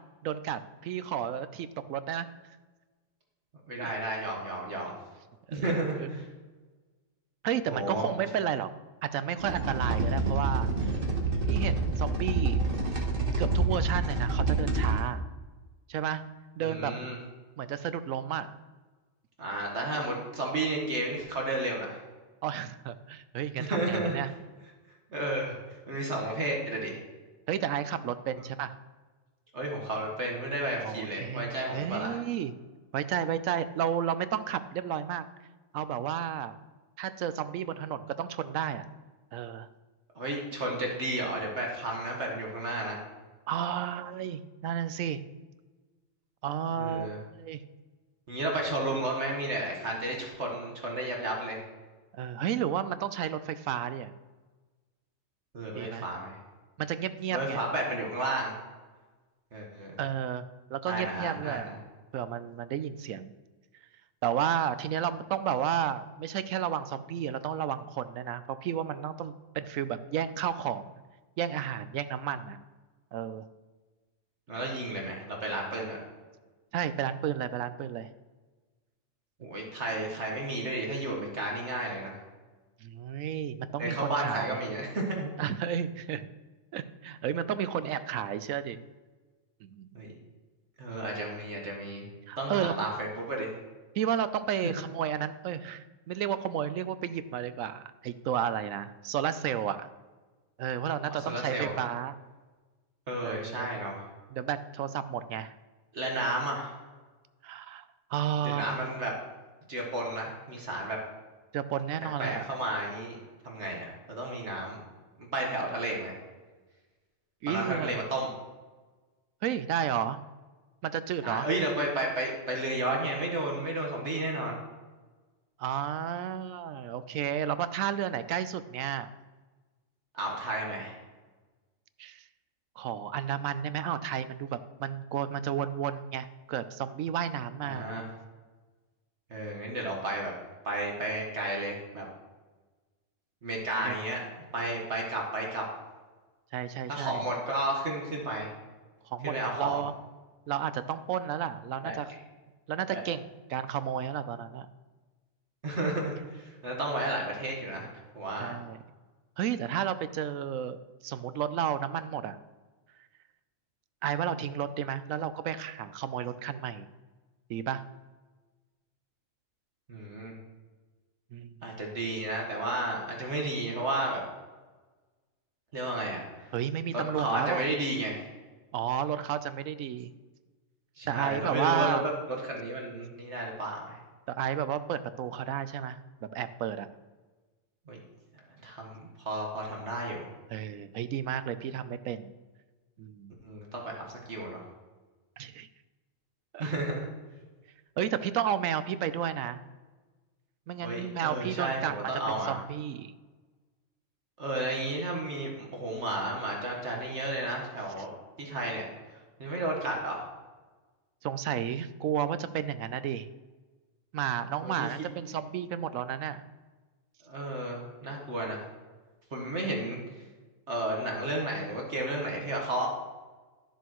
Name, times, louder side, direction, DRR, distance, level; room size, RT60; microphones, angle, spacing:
voice 1, 0.2-2.3 3.8-3.9 5.5-5.7 6.0-6.1 7.4-8.7 9.0-10.9 11.5-12.6 13.4-15.2 15.9-16.2 16.6-16.9 17.6-18.5 22.4-24.3 27.5-28.7 30.8-31.5 31.7-32.5 32.9-35.2 35.7-36.6 37.0-38.8 39.3-39.7 43.5-45.2 46.4-47.6 52.1-54.1 55.7-56.1 56.8-57.6 60.0-60.4 60.7-61.7 62.1-63.3 64.2-70.9 71.4-72.6 73.1-73.4 76.7-78.1 82.8-84.6 85.4-86.3 86.7-88.8 89.6-89.9 92.3-92.8 94.0-99.9 100.6-102.1 103.2-103.7 104.3-105.5 107.4-109.1 111.5-112.4 117.4-118.0 119.4-120.2 120.8-121.5 125.6-129.1 132.0-132.2 132.8-137.9 143.8-144.0 146.5-147.2 149.1-149.9 150.5-152.1 152.7-153.2 153.5-154.7 158.4-158.8 159.4-162.4 164.0-166.9 167.5-167.8 171.3-171.6 176.5-177.6 178.7-180.1 181.1-182.1 184.3-186.0 186.3-186.9 190.5-192.3 193.0-193.4 195.4-195.7 196.5-196.8 198.0-199.6 200.7-203.1 211.2-213.3 214.1-216.4, right 10 dB, 85° right, 13 dB, 1.0 m, -32 dB
voice 2, 3.7-4.9 5.5-6.3 7.7-8.1 16.6-17.2 19.4-22.0 23.6-24.2 25.1-25.6 25.9-27.0 29.5-32.2 40.2-43.0 46.8-47.2 48.3-51.6 55.5-56.4 57.3-58.6 59.5-60.0 60.9-61.8 74.5-76.0 79.4-82.2 83.8-85.3 89.9-90.1 90.8-92.1 92.4-93.6 101.1-101.8 103.1-104.1 105.9-106.8 108.4-109.1 109.7-111.0 112.2-113.2 113.4-114.8 115.2-116.1 117.5-118.3 121.2-124.6 130.1-131.0 137.6-138.1 139.3-140.3 140.6-142.1 143.4-144.2 144.5-145.7 146.9-148.5 149.2-149.8 151.8-152.0 152.9-153.0 155.6-157.9 158.2-158.6 169.9-170.4 171.6-174.2 175.7-176.5 176.9-178.3 181.0-182.1 182.4-184.0 187.9-188.0 188.6-190.3 193.4-194.7 196.6-197.1 200.8-202.6 204.4-208.9 209.4-210.2 214.6-214.9 217.2-218.6 219.3-220.0 220.7-222.9, right 1 dB, 60° right, 0 dB, 1.7 m, -32 dB
sound 1, 9.4-15.0, right 3 dB, 45° right, 1.3 m, -27 dB
12.5 x 6.9 x 3.0 m, 1.3 s
omnidirectional pair, 1.4 m